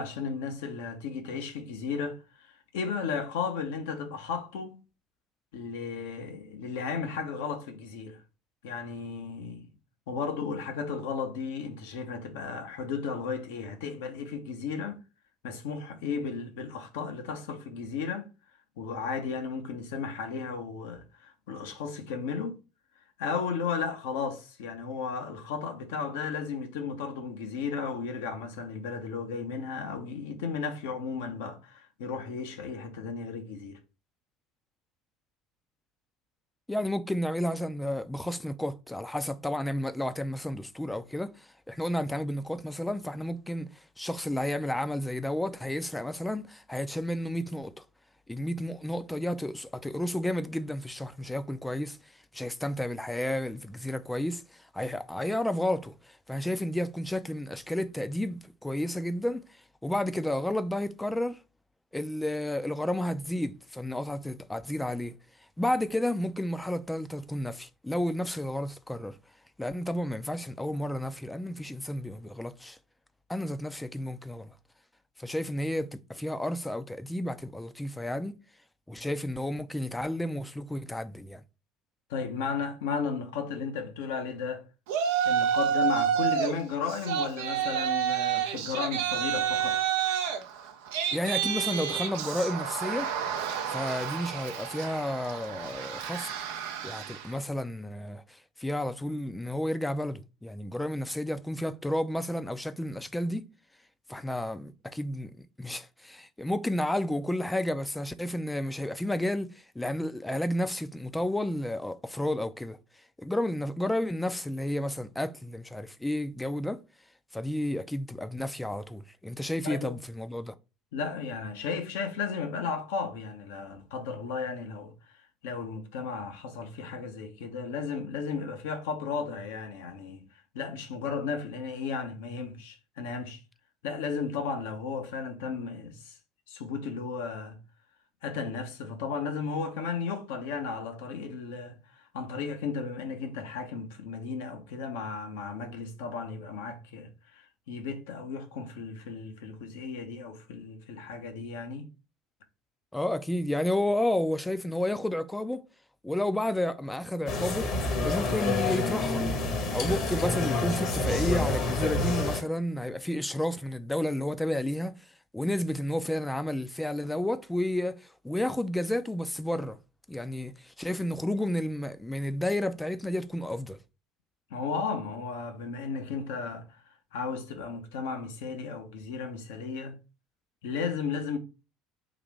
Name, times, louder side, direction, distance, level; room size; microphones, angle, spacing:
voice 1, 0.0-4.8 5.5-8.2 8.6-9.7 10.1-15.0 15.4-18.3 18.8-22.5 23.2-33.8 82.1-84.7 85.2-90.0 119.6-120.0 120.9-130.2 130.5-133.4 133.8-136.2 136.5-137.6 138.2-151.9 174.5-176.8 177.1-180.0 180.6-181.4, left 5 dB, 70° left, 0.9 m, -34 dB
voice 2, 36.7-43.7 44.0-47.8 48.3-52.0 52.3-54.4 54.7-55.9 56.3-59.4 59.8-61.4 61.9-65.1 65.6-69.2 69.6-72.8 73.3-74.5 75.2-78.3 78.9-81.4 91.1-93.1 93.7-96.3 96.8-98.2 98.6-103.4 104.1-105.3 105.6-112.8 113.2-116.8 117.3-120.5 152.9-155.6 156.0-157.7 158.0-164.9 165.3-169.8 170.1-173.8, left 1 dB, 10° left, 0.5 m, -31 dB
Yell, 84.9-86.5 86.9-97.3, right 9 dB, 70° right, 0.6 m, -30 dB
sound 1, 157.3-162.4, left 3 dB, 50° left, 1.2 m, -28 dB
3.9 x 2.8 x 4.8 m
figure-of-eight pair, 65°, 0 cm